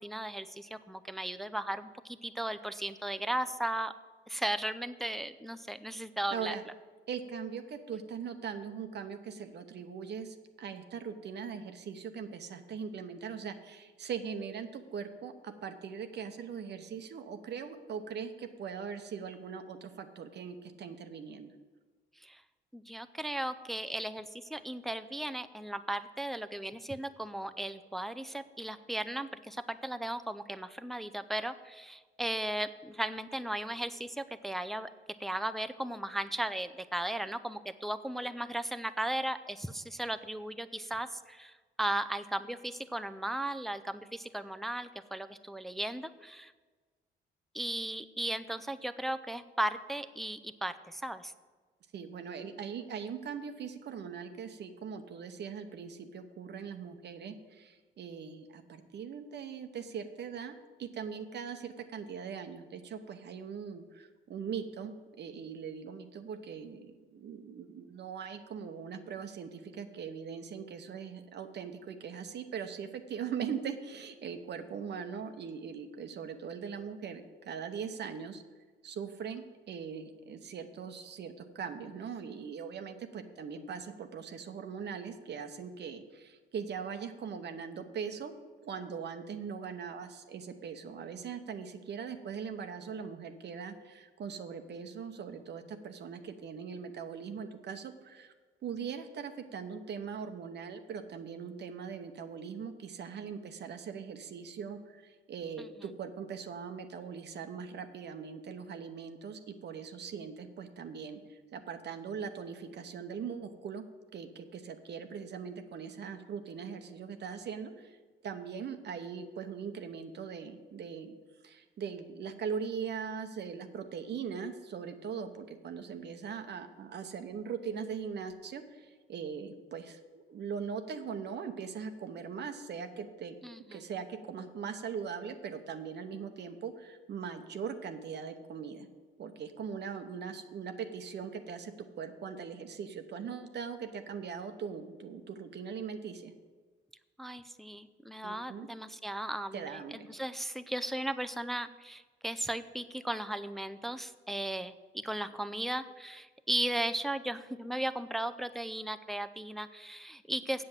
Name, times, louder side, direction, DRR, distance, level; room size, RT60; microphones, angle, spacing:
voice 1, 0.0-3.9 4.3-6.6 22.2-22.4 22.7-34.9 35.2-46.5 47.5-51.3 105.6-105.7 133.4-133.8 147.2-160.6, right 1 dB, ahead, 11 dB, 0.4 m, -36 dB
voice 2, 6.3-6.6 7.1-21.5 51.9-64.9 65.2-78.4 78.8-88.3 88.6-98.3 98.6-113.8 114.1-118.0 118.2-121.1 121.4-133.3 133.7-138.9 139.2-146.3 148.2-148.7 149.5-150.1, right 6 dB, 60° right, 8 dB, 0.9 m, -41 dB
7.8 x 7.5 x 7.3 m, 1.4 s
cardioid pair, 90°, 20 cm